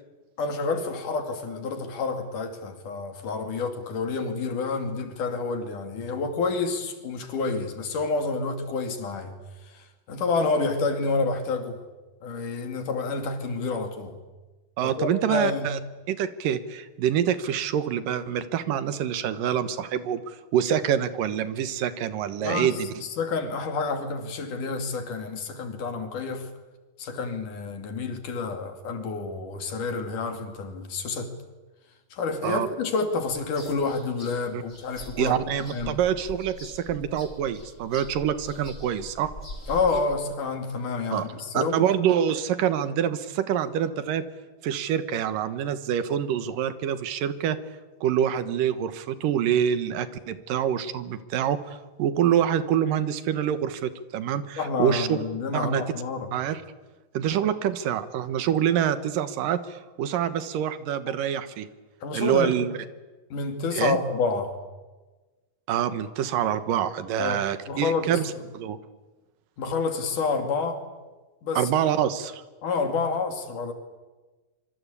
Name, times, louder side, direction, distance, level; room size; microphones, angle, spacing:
voice 1, 0.4-9.3 9.6-11.8 12.2-14.2 14.8-15.7 22.4-26.5 27.0-31.3 32.1-35.4 35.7-36.0 39.7-41.8 54.6-56.3 62.0-62.6 63.3-64.6 67.2-68.2 69.6-70.9 71.4-71.7 72.6-73.7, left 4 dB, 70° left, 4.1 m, -29 dB
voice 2, 14.8-15.8 16.1-22.9 32.4-32.7 34.5-34.6 35.2-39.3 41.1-41.3 41.5-44.2 44.6-47.6 48.0-55.2 55.5-55.8 56.3-56.6 57.1-61.7 62.1-62.7 63.7-64.0 65.7-68.2 68.5-68.8 71.6-72.4, right 9 dB, 85° right, 3.0 m, -26 dB
sound 1, 33.2-40.0, equal, 20° left, 4.3 m, -43 dB
25.5 x 24.0 x 8.5 m
omnidirectional pair, 3.8 m